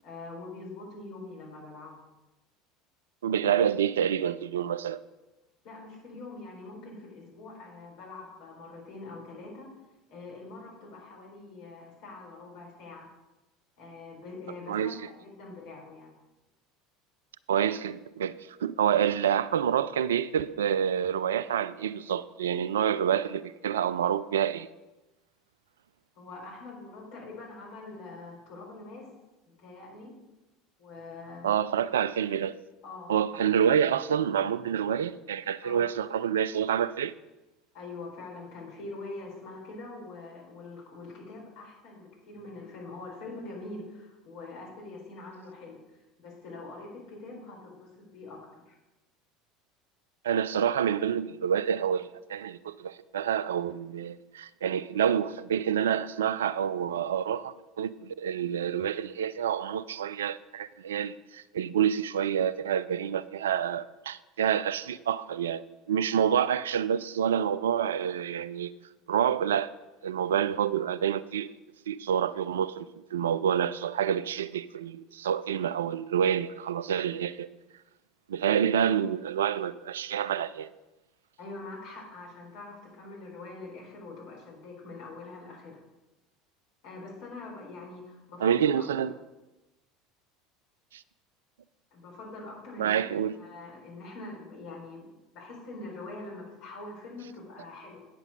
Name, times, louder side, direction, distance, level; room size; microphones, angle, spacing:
voice 1, 0.0-2.0 5.6-9.8 10.1-13.1 13.8-16.1 26.2-29.1 29.5-30.2 30.8-31.6 32.8-33.7 35.6-35.8 37.7-48.8 81.4-85.8 86.8-88.9 91.9-98.1, left 3 dB, 55° left, 4.0 m, -44 dB
voice 2, 3.2-5.0 14.7-15.0 17.5-24.7 31.4-32.5 33.1-37.1 50.2-68.7 69.1-69.7 70.0-71.5 71.9-77.5 78.3-80.7 88.4-89.1 90.9-91.0 92.8-93.3, right 9 dB, 70° right, 0.3 m, -28 dB
9.0 x 7.4 x 5.3 m
figure-of-eight pair, 70°, 0 cm